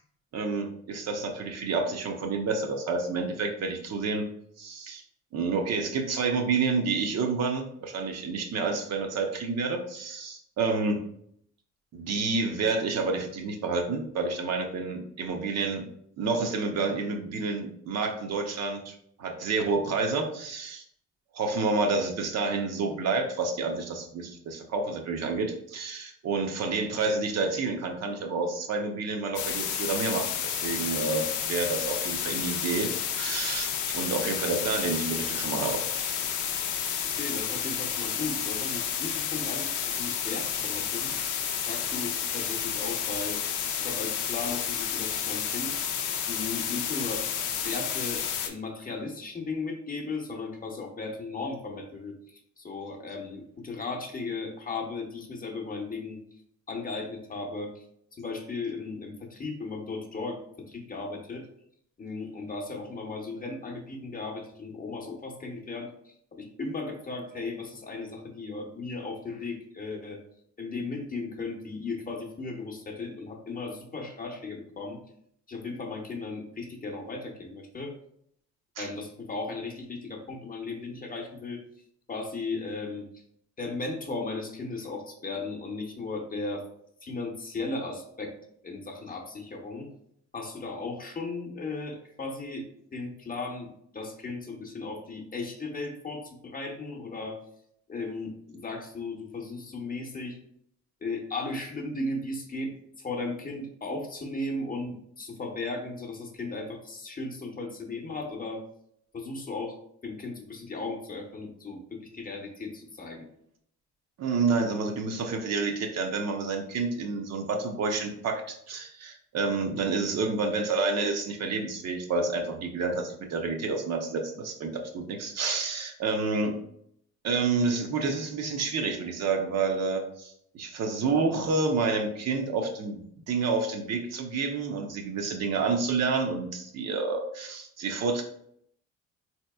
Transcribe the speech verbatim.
ähm, ist das natürlich für die Absicherung von denen besser. Das heißt, im Endeffekt werde ich zusehen, okay, es gibt zwei Immobilien, die ich irgendwann, wahrscheinlich nicht mehr als bei einer Zeit, kriegen werde. Ähm, die werde ich aber definitiv nicht behalten, weil ich der Meinung bin, Immobilien, noch ist der Immobilienmarkt in Deutschland, hat sehr hohe Preise. Hoffen wir mal, dass es bis dahin so bleibt, was die Ansicht des Verkaufers natürlich angeht. Und von den Preisen, die ich da erzielen kann, kann ich aber aus zwei Immobilien mal locker vier oder mehr machen. Deswegen äh, wäre das auf jeden Fall eine Idee und auf jeden Fall der Plan, den ich schon mal habe. Okay, das ist auf jeden Fall schon mal gut. Das ist nicht schon alles nicht wert, aber schon sagst du tatsächlich auch, weil ich glaube, als Planer für sich das schon hin, nicht nur Werte in materialistischen Dingen mitgebe, sondern quasi auch Werte in Normen vermittle. So ähm, gute Ratschläge habe, die ich mir selber über mein Leben angeeignet habe. Zum Beispiel im, im Vertrieb, immer im Door-to-Door-Vertrieb gearbeitet. Und da ist ja auch immer mal so Rentnergebieten gearbeitet und Omas, Opas kennengelernt. Habe ich immer gefragt, hey, was ist eine Sache, die ihr mir auf dem Weg äh, im Leben mitgeben könnt, die ihr quasi früher gewusst hättet, und habe immer super Ratschläge bekommen, die ich auf jeden Fall meinen Kindern richtig gerne auch weitergeben möchte. Ähm, das war auch ein richtig wichtiger Punkt in meinem Leben, den ich erreichen will, quasi ähm, der Mentor meines Kindes auch zu werden und nicht nur der finanzielle Aspekt in Sachen Absicherung. Hast du da auch schon äh, quasi den Plan, das Kind so ein bisschen auf die echte Welt vorzubereiten? Oder ähm, sagst du, du versuchst so mäßig, äh, alle schlimmen Dinge, die es geht, vor deinem Kind aufzunehmen und zu verbergen, sodass das Kind einfach das schönste und tollste Leben hat? Oder versuchst du auch, dem Kind so ein bisschen die Augen zu öffnen und so wirklich die Realität zu zeigen? Nein, also die müssen auf jeden Fall die Realität lernen. Wenn man sein Kind in so ein Wattebäuschen packt, ähm, dann ist es irgendwann, wenn es alleine ist, nicht mehr lebensfähig, weil es einfach nie gelernt hat, sich mit der Realität auseinanderzusetzen. Das bringt absolut nichts. Ähm, ähm, das ist, gut, das ist ein bisschen schwierig, würde ich sagen, weil äh, ich versuche, meinem Kind auf den, Dinge auf den Weg zu geben und sie gewisse Dinge anzulernen und sie, äh, sie vorzunehmen,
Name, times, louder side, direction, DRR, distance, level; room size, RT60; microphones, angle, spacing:
voice 1, 0.3-4.3 4.6-5.0 5.3-11.0 11.9-15.9 16.2-20.8 21.3-36.1 78.8-78.9 114.2-126.5 127.2-138.2, right 4 dB, 60° right, 4 dB, 0.6 m, -29 dB
sound 1, 29.4-48.5, left 8 dB, 90° left, 0.5 m, -31 dB
voice 2, 37.2-43.4 43.8-45.7 46.3-56.2 56.7-57.8 58.1-61.4 62.0-70.2 70.6-75.0 75.5-78.0 78.8-81.6 82.1-83.1 83.6-86.7 87.0-88.3 88.6-89.9 90.3-97.4 97.9-100.4 101.0-108.6 109.1-109.8 110.0-113.3, left 3 dB, 30° left, 2 dB, 0.7 m, -36 dB
3.9 x 2.8 x 2.2 m, 0.69 s
cardioid pair, 90°, 30 cm